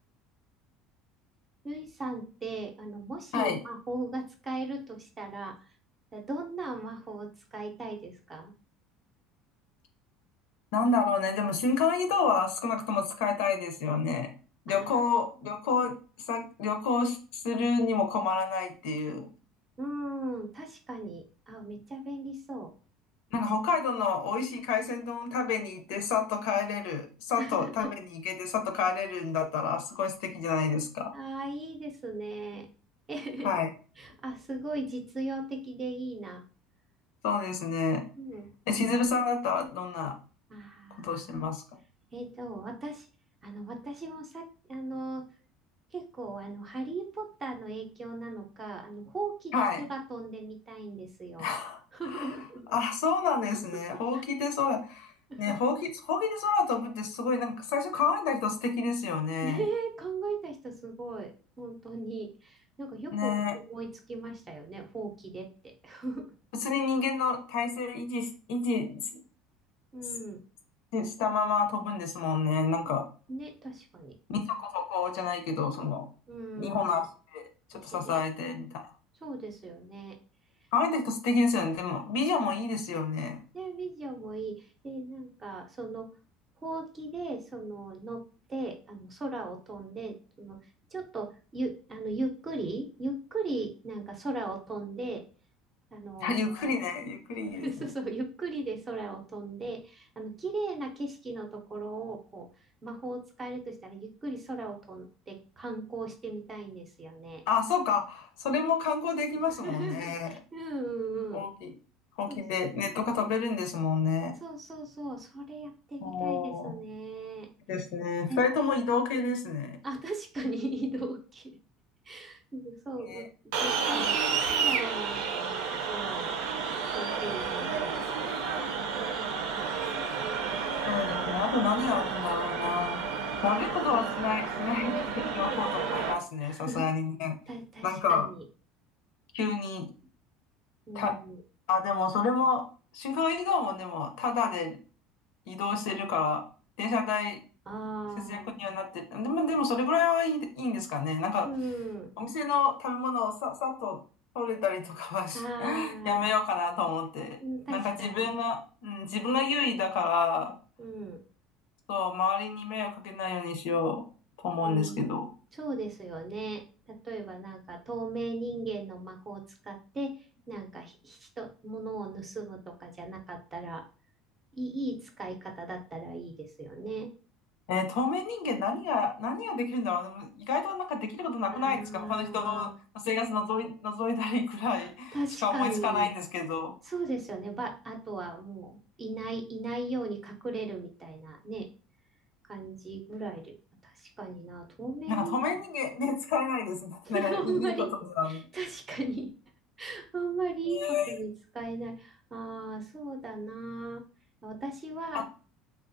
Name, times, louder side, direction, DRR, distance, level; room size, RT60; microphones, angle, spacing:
voice 1, 1.6-5.5 6.1-8.5 14.7-15.1 19.8-22.7 27.4-27.9 31.1-32.7 33.1-33.6 34.0-36.4 38.2-38.5 40.5-41.2 42.1-43.1 43.4-45.2 45.9-51.6 51.9-52.7 54.1-54.2 55.3-55.6 59.4-61.3 61.6-66.2 69.9-70.4 72.9-73.0 73.3-74.2 76.3-77.1 77.7-78.2 79.2-80.2 83.5-86.1 86.6-88.2 88.5-90.6 90.9-95.2 95.9-96.7 97.5-102.5 102.8-107.4 109.3-111.5 112.3-112.4 114.4-117.5 118.3-118.8 119.8-121.6 122.0-126.3 126.9-128.0 129.5-129.8 136.4-136.9 137.5-138.4 140.9-141.4 147.7-148.6 151.4-152.1 155.3-156.2 157.4-158.3 160.8-161.2 164.6-165.1 165.5-173.8 174.5-177.1 181.5-182.7 184.8-186.1 186.8-191.7 192.4-193.5 193.8-195.4 197.1-197.9 198.2-199.3 199.8-204.0 204.4-205.2, right 2 dB, 20° right, 3 dB, 0.6 m, -38 dB
voice 2, 10.7-14.3 14.7-16.0 16.3-17.2 17.4-19.3 23.3-31.1 33.4-33.7 37.2-38.1 38.7-40.2 41.0-41.6 49.5-49.8 51.4-51.8 52.1-52.3 52.7-55.1 55.4-59.6 63.1-63.5 66.5-69.0 70.9-73.0 74.3-76.1 76.6-77.5 77.8-78.9 80.7-83.4 96.2-97.7 107.5-110.3 111.3-111.7 112.2-114.4 116.0-116.7 117.7-119.8 123.1-123.2 130.9-133.0 133.4-137.4 137.8-138.3 139.3-139.9 140.9-141.1 141.7-142.7 142.9-144.8 145.5-146.4 146.8-147.4 148.2-151.5 152.2-154.0 154.3-157.4 157.7-160.6 161.9-164.0 164.4-165.3 177.7-182.7 183.1-185.2 185.4-186.7 195.1-197.7 198.2-198.5 200.7-201.1, left 5 dB, 75° left, 7 dB, 0.6 m, -29 dB
sound 1, 123.5-136.1, right 6 dB, 85° right, 0.6 m, -31 dB
3.4 x 2.4 x 2.6 m, 0.37 s
cardioid pair, 160°, 0 cm